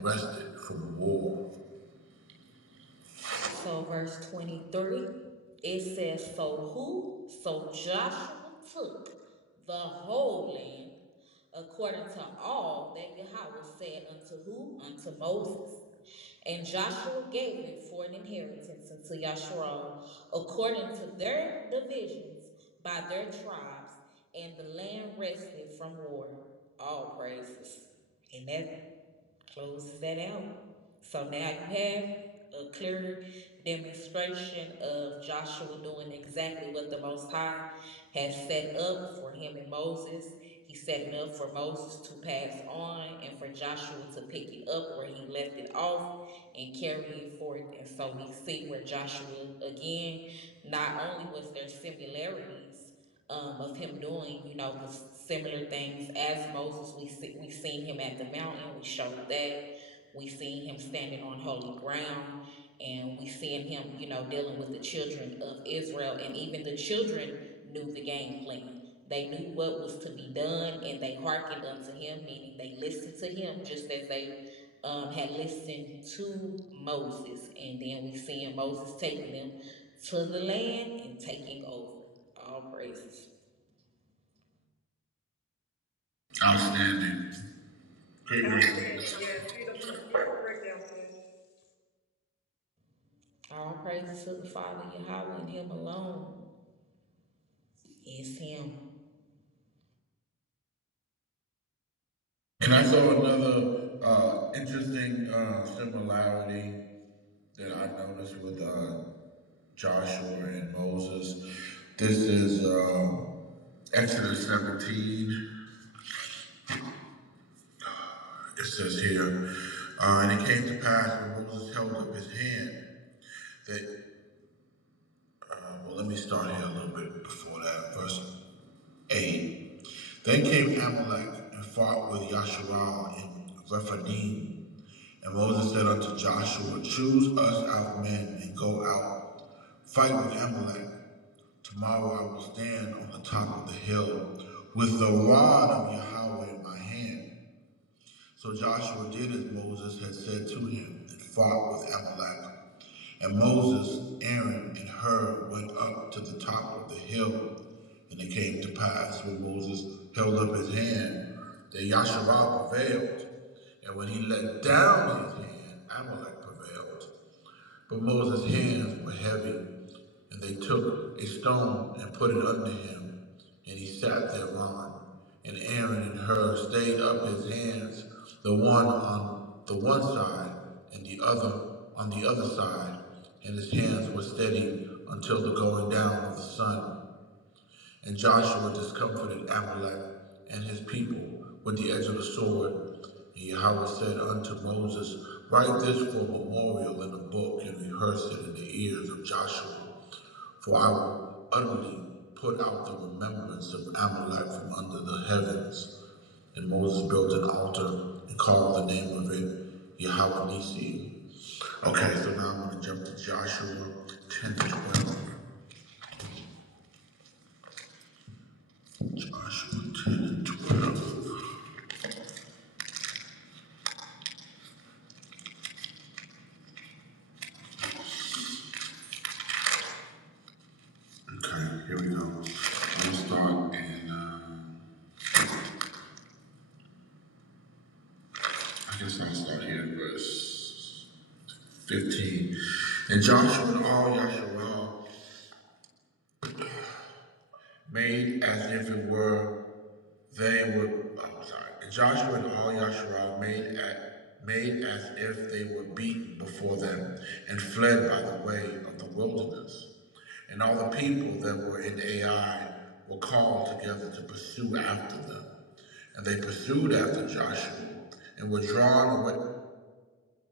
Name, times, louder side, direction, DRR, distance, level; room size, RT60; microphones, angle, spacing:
voice 1, 0.0-1.4 3.0-3.5 86.3-87.4 88.3-89.2 89.8-90.3 102.6-103.6 104.0-106.8 107.6-109.0 109.8-113.2 113.9-117.0 117.8-122.7 123.2-123.8 125.5-128.2 129.1-129.4 129.8-131.3 131.5-134.5 134.9-139.1 139.6-140.8 141.6-147.2 148.2-152.4 152.8-157.4 158.1-159.8 160.1-163.1 163.8-167.0 167.5-169.6 170.3-173.1 173.6-174.9 175.4-179.3 179.7-180.5 180.9-181.6 181.9-182.9 183.4-186.8 187.8-190.0 190.5-191.3 191.6-192.8 193.4-201.2 201.5-202.0 202.4-206.1 206.5-208.0 208.3-209.5 210.0-215.4 215.9-216.6 217.7-217.9 219.2-222.5 222.9-223.2 223.5-224.0 224.5-224.9 225.2-226.3 226.8-226.9 227.4-229.9 231.3-234.8 235.2-236.1 238.3-241.1 241.5-245.5 246.4-247.2 247.5-249.5 250.3-250.9 251.2-253.9 254.4-259.9 260.1-262.7 263.1-265.5 265.8-267.9 268.2-269.3, right 2 dB, 80° right, 5 dB, 6.2 m, -29 dB
voice 2, 3.5-5.1 5.6-7.0 7.3-8.9 9.7-10.9 11.5-15.5 16.0-22.3 22.8-23.8 24.3-26.3 26.8-27.8 28.3-28.6 29.5-30.4 31.0-32.0 32.5-52.7 53.3-55.0 55.2-68.8 69.1-81.9 82.4-83.3 93.5-96.3 98.0-98.7, right 2 dB, 30° right, 6 dB, 4.7 m, -37 dB
voice 3, 88.4-91.2, left 2 dB, 55° left, 7 dB, 5.2 m, -39 dB
29.0 x 21.5 x 7.2 m, 1.4 s
head